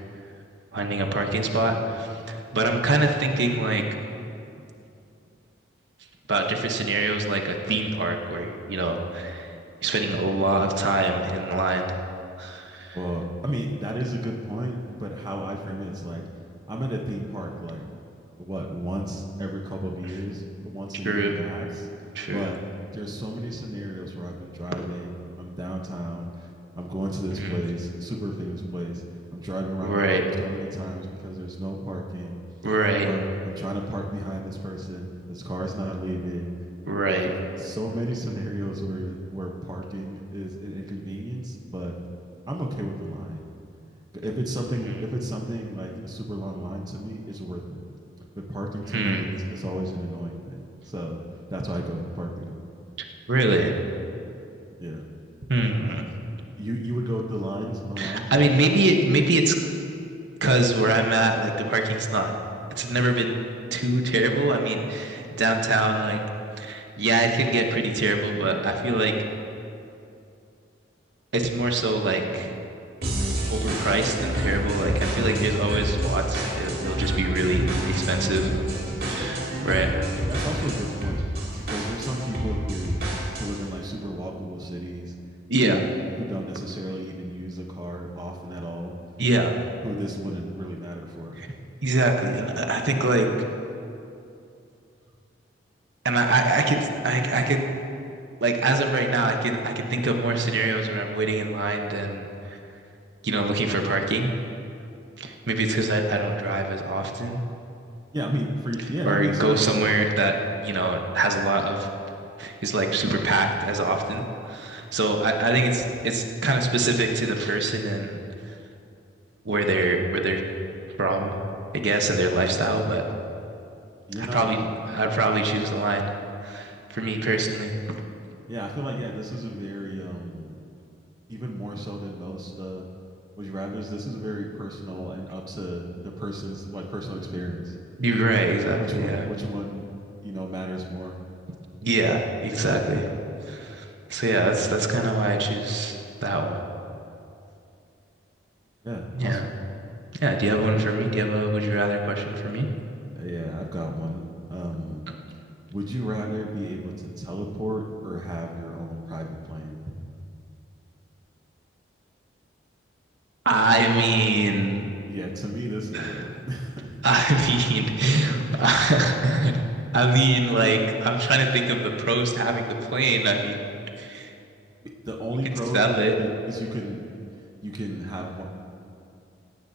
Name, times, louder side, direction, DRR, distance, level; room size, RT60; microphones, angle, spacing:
voice 1, 0.7-3.8 6.3-9.5 9.8-12.0 12.4-13.0 21.0-21.3 22.1-22.5 27.4-27.5 29.8-30.2 32.6-33.1 36.9-37.3 48.9-49.2 53.0-53.7 55.5-56.0 58.0-59.5 60.4-62.3 62.8-63.3 63.7-66.2 66.6-69.1 71.3-72.5 73.5-78.5 79.1-79.9 85.5-85.8 89.2-89.5 91.4-91.5 91.8-93.3 96.0-97.6 98.4-102.6 103.2-104.3 105.2-107.4 109.1-110.3 110.6-111.9 112.4-118.2 118.4-118.6 119.4-120.4 121.0-121.4 121.7-123.0 124.2-124.6 124.9-126.2 126.4-128.0 138.0-139.3 141.8-143.1 143.5-146.6 149.1-149.5 150.1-152.7 163.4-164.9 165.9-166.2 167.0-169.6 169.9-173.6 174.0-174.3 175.7-176.1, right 2 dB, 70° right, 4 dB, 1.1 m, -24 dB
voice 2, 12.9-16.2 16.7-17.9 18.4-21.9 22.3-22.6 22.9-26.5 26.8-29.0 29.3-32.4 32.9-36.5 37.1-37.3 37.6-42.0 42.5-43.4 44.1-47.8 48.4-51.2 51.5-52.5 54.8-55.0 56.6-58.3 79.6-79.8 80.3-81.2 81.6-83.0 83.4-85.1 85.6-85.9 86.2-88.9 89.8-91.6 108.1-109.7 124.1-124.7 128.5-130.6 131.3-132.8 133.4-137.8 138.8-139.8 140.2-141.2 148.8-149.5 153.1-155.0 155.7-159.9 165.1-167.0 174.8-175.9 176.1-177.0 177.6-178.4, equal, 20° right, 1 dB, 1.0 m, -32 dB
sound 1, 73.0-83.7, right 1 dB, 55° right, 2.8 m, -28 dB
17.5 x 16.0 x 2.8 m, 2.6 s
head